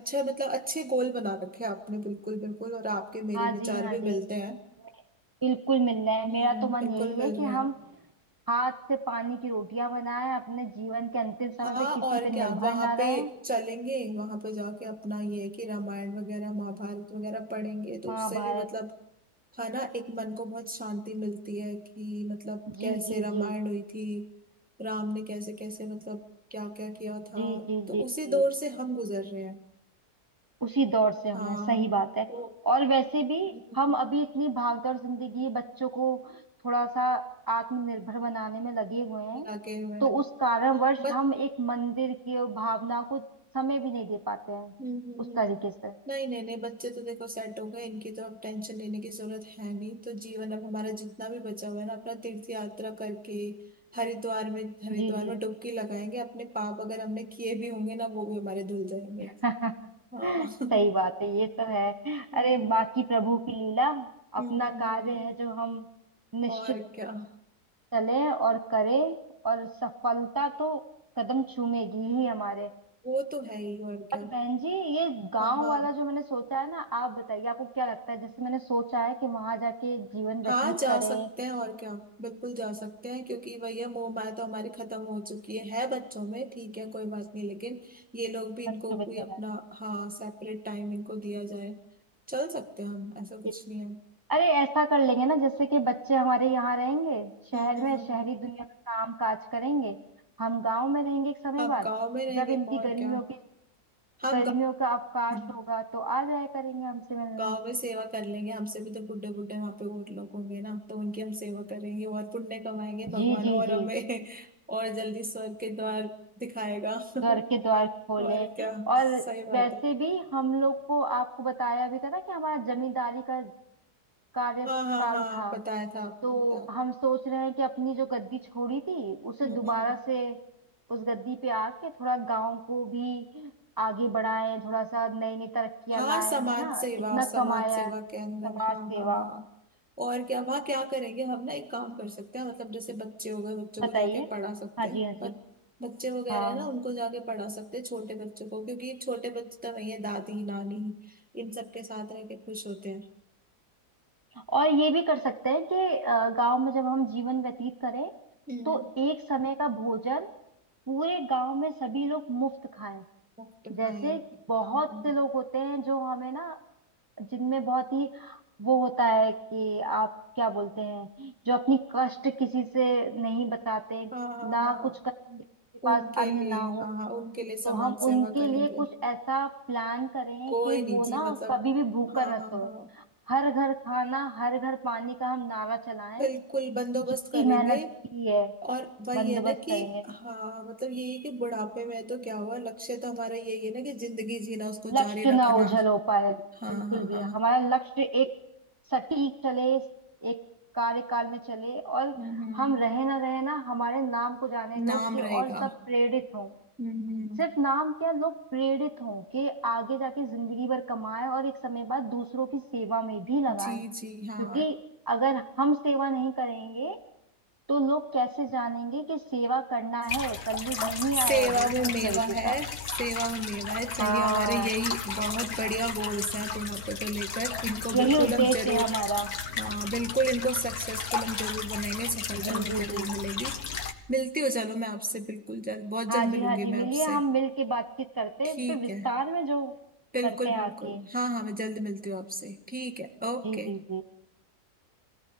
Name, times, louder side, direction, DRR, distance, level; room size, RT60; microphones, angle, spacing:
voice 1, 0.0-4.6 6.3-7.7 11.6-18.9 19.5-24.3 24.8-26.2 26.5-29.6 31.3-31.9 32.3-32.5 33.5-33.6 39.3-40.1 41.0-41.2 44.8-45.4 46.1-53.6 53.9-59.3 60.1-60.9 62.3-62.7 64.4-65.3 66.5-67.3 73.0-74.3 75.4-75.8 80.4-91.8 92.3-94.0 97.5-98.2 101.6-103.2 104.2-104.5 105.3-105.5 107.4-117.4 118.2-118.9 119.3-119.8 124.6-126.7 129.4-129.9 135.9-139.4 140.0-145.4 145.8-151.0 151.3-153.1 158.5-158.9 163.4-164.2 164.6-165.1 174.1-174.9 175.8-178.8 180.5-181.6 182.1-182.9 186.2-187.9 188.6-195.8 196.6-197.3 202.1-202.8 204.7-205.7 206.8-207.4 213.6-214.6 221.2-228.9 229.6-237.2 238.4-239.1 240.1-243.7, right 1 dB, 5° right, 6 dB, 1.5 m, -34 dB
voice 2, 3.3-4.2 5.4-7.7 8.5-11.8 12.1-13.3 18.1-18.7 22.7-23.5 27.4-28.4 30.6-32.3 32.6-39.5 40.0-43.2 43.5-44.7 45.4-45.9 54.9-55.3 59.2-59.7 60.2-65.8 66.3-66.7 67.9-69.2 69.4-70.8 71.2-72.7 74.2-81.3 88.9-89.4 94.3-100.0 100.4-101.8 102.3-103.2 104.3-107.6 113.1-113.9 117.2-118.5 118.9-119.2 119.5-123.5 124.3-124.7 125.0-125.5 126.2-130.4 130.9-133.5 133.8-136.8 137.1-137.9 138.4-139.3 143.8-144.3 144.8-145.3 146.3-146.7 154.5-158.1 158.7-160.3 160.9-163.0 163.7-164.2 164.5-166.6 167.2-170.1 170.4-174.1 174.4-174.9 175.3-175.4 175.8-176.9 177.6-182.7 182.9-186.3 187.3-187.8 188.1-188.5 189.1-190.0 194.9-196.4 196.7-198.3 198.9-199.8 200.2-200.4 200.7-202.2 202.5-206.5 207.4-213.8 214.4-214.7 215.1-217.0 217.7-221.7 222.0-222.2 222.4-222.5 224.0-224.7 227.9-229.3 232.4-233.1 236.1-239.7 240.2-241.1 243.4-244.0, right 3 dB, 30° right, 8 dB, 0.4 m, -28 dB
sound 1, 220.1-233.9, left 6 dB, 65° left, 1.8 m, -35 dB
23.0 x 17.0 x 8.3 m, 0.80 s
omnidirectional pair, 1.7 m